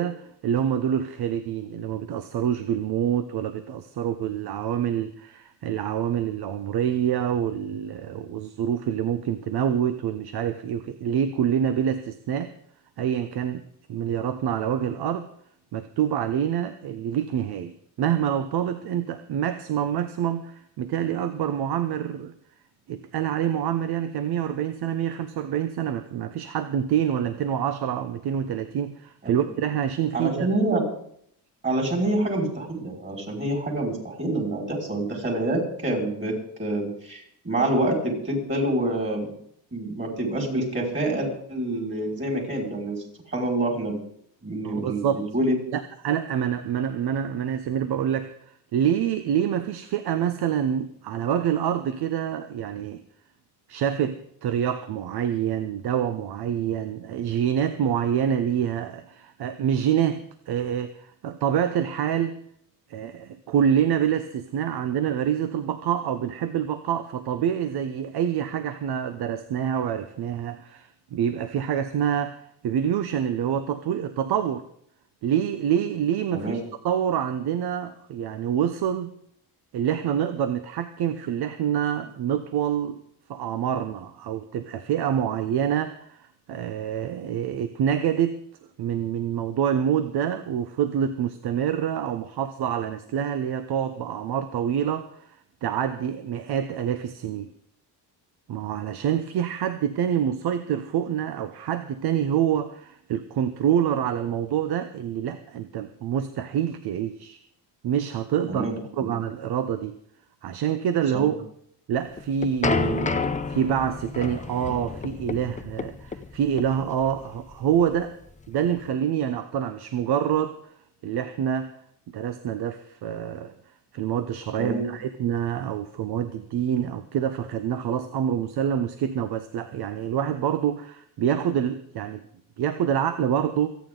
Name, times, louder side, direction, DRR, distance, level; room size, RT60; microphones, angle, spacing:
voice 1, 0.0-12.5 13.0-13.6 13.9-15.3 15.7-22.3 22.9-30.5 44.6-45.2 45.7-48.3 48.7-53.0 53.7-62.4 62.9-74.7 75.2-79.1 79.7-83.0 83.3-88.4 88.8-97.5 98.5-107.4 107.8-108.7 108.9-110.0 110.4-111.4 111.9-118.2 118.5-120.6 121.0-121.8 122.1-123.5 123.9-132.2 132.6-133.8, right 9 dB, 65° right, 11 dB, 0.9 m, -26 dB
voice 2, 30.1-30.8 31.6-39.3 39.7-44.0 44.4-45.6 76.3-76.6 108.5-108.8 109.0-109.2 111.1-111.2 124.6-124.9, right 1 dB, 30° right, 1 dB, 5.4 m, -27 dB
sound 1, 112.0-118.8, left 4 dB, 15° left, 0.8 m, -30 dB
27.0 x 9.3 x 3.9 m, 0.68 s
cardioid pair, 110°, 41 cm